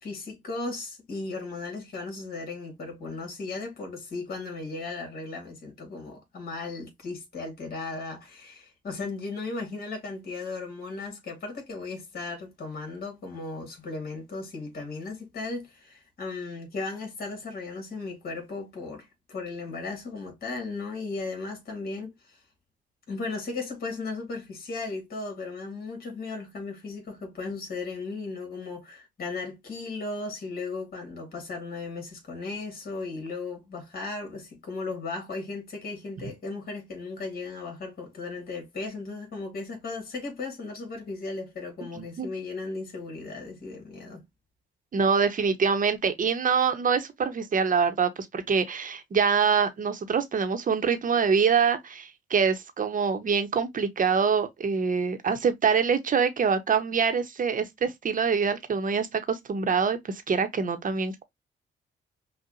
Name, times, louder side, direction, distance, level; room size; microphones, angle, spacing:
voice 1, 0.0-22.4 23.1-44.2, left 3 dB, 50° left, 2.1 m, -36 dB
voice 2, 41.9-42.3 44.9-61.2, right 6 dB, 40° right, 1.0 m, -25 dB
5.5 x 2.4 x 2.6 m
cardioid pair, 90°, 20 cm